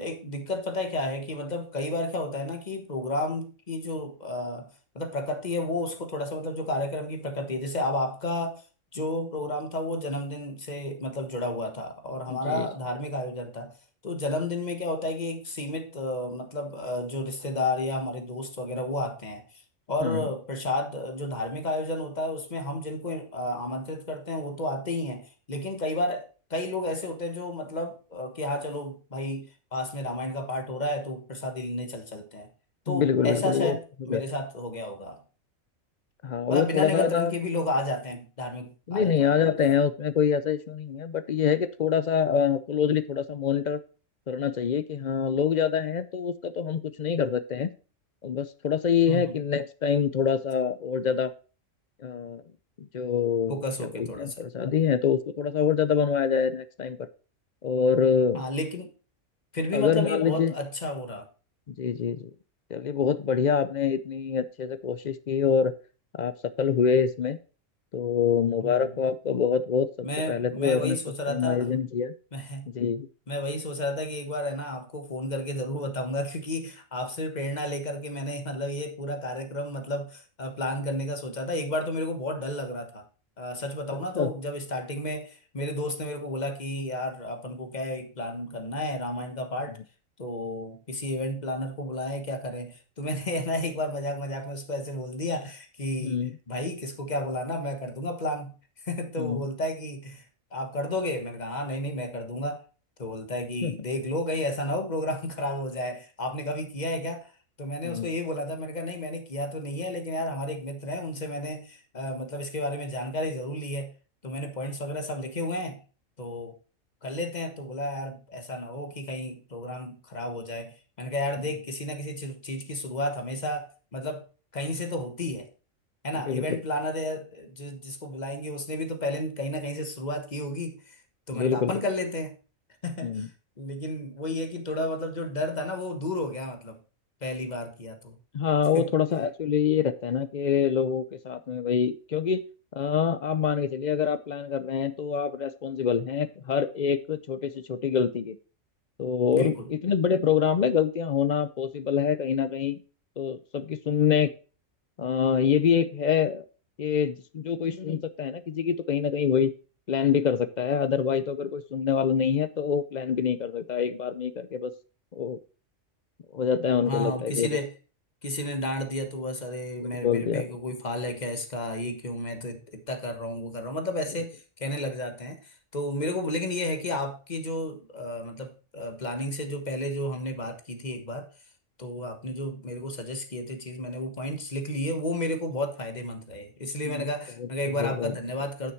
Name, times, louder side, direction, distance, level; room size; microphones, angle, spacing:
voice 1, 0.0-4.7 4.9-8.6 8.9-13.7 14.0-19.6 19.9-25.2 25.5-32.5 32.9-33.8 34.0-35.2 36.5-39.5 49.1-49.4 53.5-54.3 58.3-58.9 59.5-61.3 68.6-68.9 70.0-71.7 72.3-72.6 73.3-83.0 83.4-89.8 90.2-98.5 98.8-100.2 100.5-102.6 103.0-107.3 107.6-113.9 114.2-115.8 116.2-116.5 117.0-123.7 123.9-124.2 124.5-125.5 126.0-131.0 131.3-132.3 132.8-133.3 133.6-136.8 137.2-138.2 138.7-138.9 149.3-149.7 166.8-167.7 168.2-181.3 181.8-188.7, left 1 dB, 35° left, 1.4 m, -32 dB
voice 2, 12.3-12.7 20.0-20.2 32.9-33.8 34.1-34.2 36.2-37.3 38.9-43.8 44.3-47.7 48.2-51.3 52.0-52.4 52.8-57.0 57.6-58.4 59.7-60.5 61.7-62.3 62.7-65.7 66.2-66.3 66.6-67.4 67.9-69.9 70.3-71.0 71.3-72.1 72.7-73.1 83.9-84.3 96.0-96.4 99.2-99.4 103.6-103.8 107.8-108.1 126.1-126.6 131.3-131.8 133.0-133.3 138.3-142.4 142.8-148.4 149.0-152.8 153.2-154.3 155.0-156.4 156.8-159.5 159.9-164.7 165.1-165.4 166.3-167.6 169.8-170.4 186.8-187.1 187.4-188.2, left 7 dB, 55° left, 0.5 m, -25 dB
9.9 x 6.0 x 4.5 m
omnidirectional pair, 1.4 m